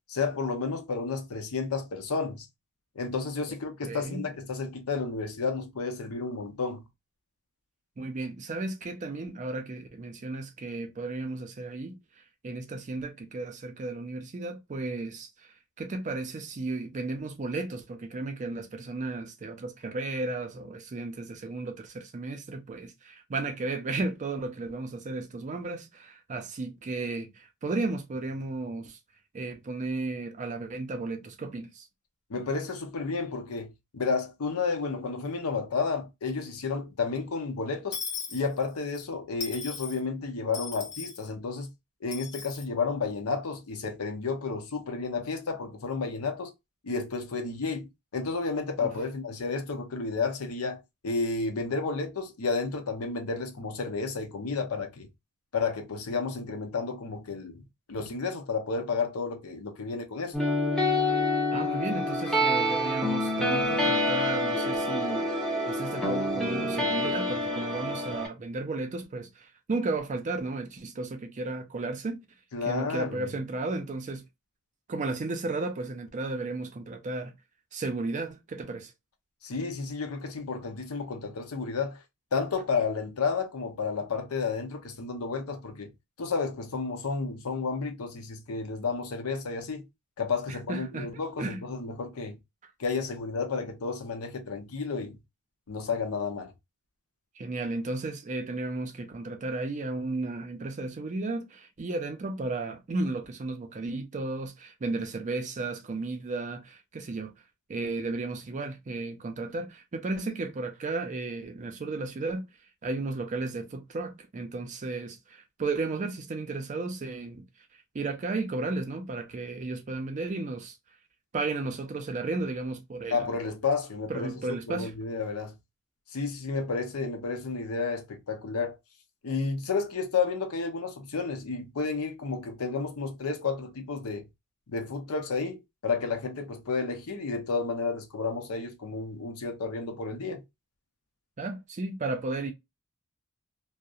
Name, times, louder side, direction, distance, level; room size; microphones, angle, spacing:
voice 1, 0.1-2.5 3.0-6.8 32.3-38.0 38.3-41.7 42.0-46.5 46.8-55.1 55.5-57.6 57.9-60.4 72.5-73.3 79.4-82.0 82.3-85.9 86.2-89.8 90.2-92.4 92.8-95.2 95.7-96.5 123.1-124.3 124.7-125.6 126.1-128.8 129.2-134.3 134.7-140.4, left 4 dB, 90° left, 0.6 m, -31 dB
voice 2, 3.8-4.3 8.0-29.0 29.3-31.9 48.8-48.9 61.5-65.3 65.7-72.2 72.6-74.3 74.9-77.4 77.7-78.9 90.5-91.1 91.4-91.6 97.4-107.3 107.7-112.5 112.8-117.5 117.9-120.8 121.3-123.3 124.1-124.9 141.4-142.5, right 3 dB, 35° right, 0.4 m, -34 dB
Dishes pots and pans / Coin (dropping), 37.9-39.0 39.4-40.0 40.5-41.3 42.1-42.7, left 6 dB, 55° left, 1.3 m, -38 dB
sound 1, 60.3-68.3, left 1 dB, 5° left, 0.7 m, -27 dB
2.7 x 2.1 x 2.3 m
head